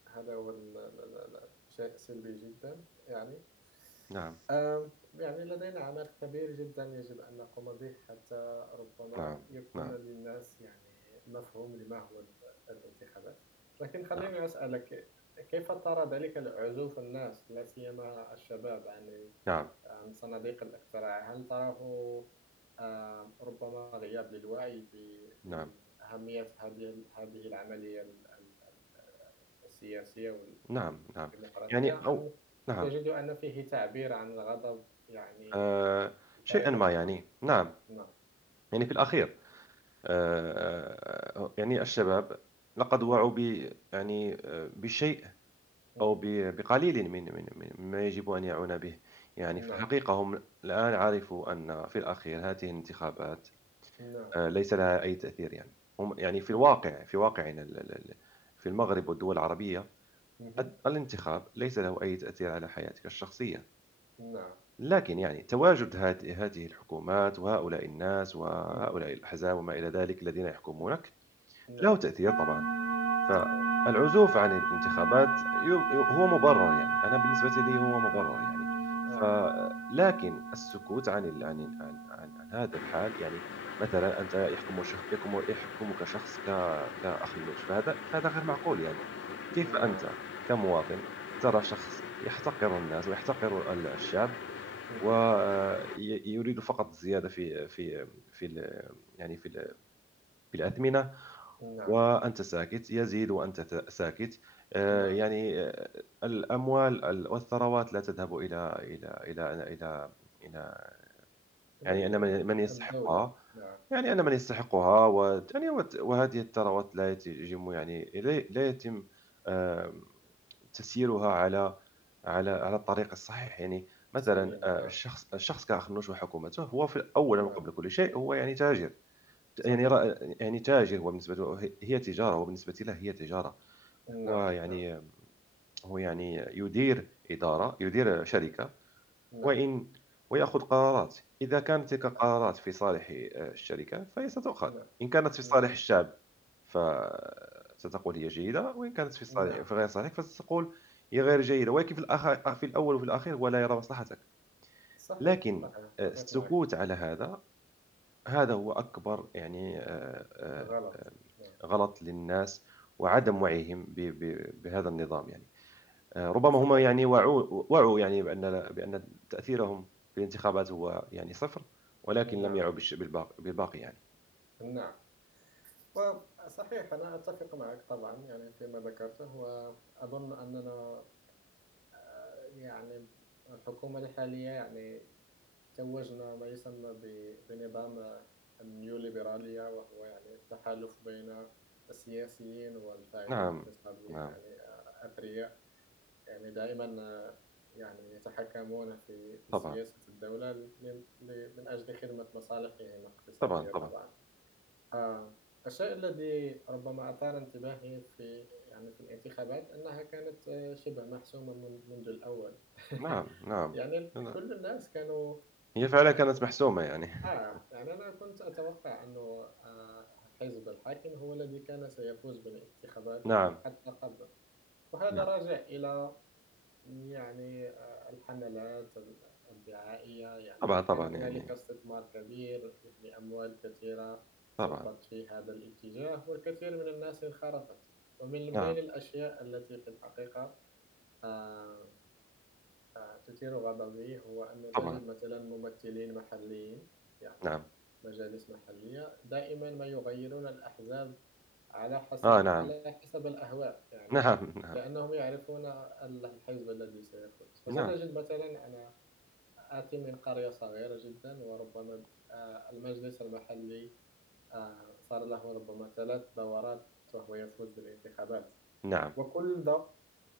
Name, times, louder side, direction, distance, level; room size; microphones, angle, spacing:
voice 1, 0.1-1.5 1.8-3.4 3.8-4.1 4.4-13.3 13.8-15.0 15.5-19.3 19.8-22.2 22.8-29.3 29.7-31.0 31.3-32.3 32.8-34.8 35.1-35.7 36.5-37.1 37.9-38.1 43.0-43.3 45.9-46.2 49.6-49.8 54.0-54.3 56.5-56.7 60.4-60.7 64.2-64.6 68.7-69.0 70.8-70.9 71.7-72.0 73.5-73.6 78.0-78.3 79.0-79.4 89.6-90.0 94.9-95.2 101.6-102.0 104.9-105.2 111.8-112.4 112.6-113.3 113.5-113.8 114.2-114.3 124.3-124.9 127.3-127.6 129.7-129.9 134.1-134.8 139.3-139.6 142.1-142.3 144.6-144.8 145.4-145.7 149.3-149.6 155.0-155.3 155.7-156.5 160.6-160.9 161.4-161.5 163.4-163.5 166.7-166.8 172.3-172.6 174.6-175.0 175.9-181.0 181.9-183.0 183.5-185.1 185.8-188.2 188.6-191.5 191.9-193.5 193.8-195.5 196.3-197.3 197.7-199.4 199.7-203.1 203.4-204.1 204.9-205.3 205.6-213.4 213.7-215.4 216.0-216.2 217.2-223.5 223.9-224.3 224.9-226.1 226.8-232.7 233.0-234.2 234.7-237.6 238.2-240.5 241.2-242.0 242.9-246.9 247.2-247.6 248.0-251.1 251.7-254.2 254.7-257.3 257.7-258.9 259.6-262.0 262.3-263.9 264.5-266.8 267.1-268.4 269.2-269.8, right 2 dB, 50° right, 1.1 m, -41 dB
voice 2, 30.7-31.3 31.7-32.2 32.7-32.9 35.5-36.1 36.5-37.7 38.7-39.7 40.0-42.4 42.8-45.3 46.0-53.4 54.3-55.6 56.0-58.0 58.6-59.9 60.6-63.6 64.8-71.0 71.5-72.7 73.3-73.5 73.8-78.6 79.2-83.4 83.8-89.0 89.5-90.1 90.5-91.0 91.4-94.4 95.0-98.1 98.3-99.7 100.5-101.5 101.9-104.4 104.7-110.1 110.4-110.8 111.8-113.3 113.9-119.0 119.4-120.0 120.7-121.7 122.2-123.9 124.1-128.9 129.6-133.5 134.2-135.0 135.8-138.7 139.4-139.8 140.3-144.7 145.0-146.1 146.7-147.3 147.8-150.7 151.1-154.1 155.2-155.6 156.0-157.4 158.3-160.7 161.6-162.6 163.0-165.4 166.1-169.1 169.3-169.8 170.2-171.6 172.1-173.9 193.3-193.6 194.1-194.3 199.5-199.8 203.4-203.9 213.0-213.8 214.2-214.3 215.8-217.3 223.2-223.6 225.1-225.2 230.6-231.3 234.6-234.8 238.5-238.7 244.7-245.0 247.4-247.6 252.2-252.7 254.1-254.7 257.7-257.9 268.8-269.1, right 2 dB, 15° right, 0.3 m, -31 dB
sound 1, 72.3-83.1, right 6 dB, 70° right, 0.5 m, -31 dB
sound 2, 82.7-96.0, left 6 dB, 65° left, 0.4 m, -41 dB
7.3 x 5.5 x 5.7 m
head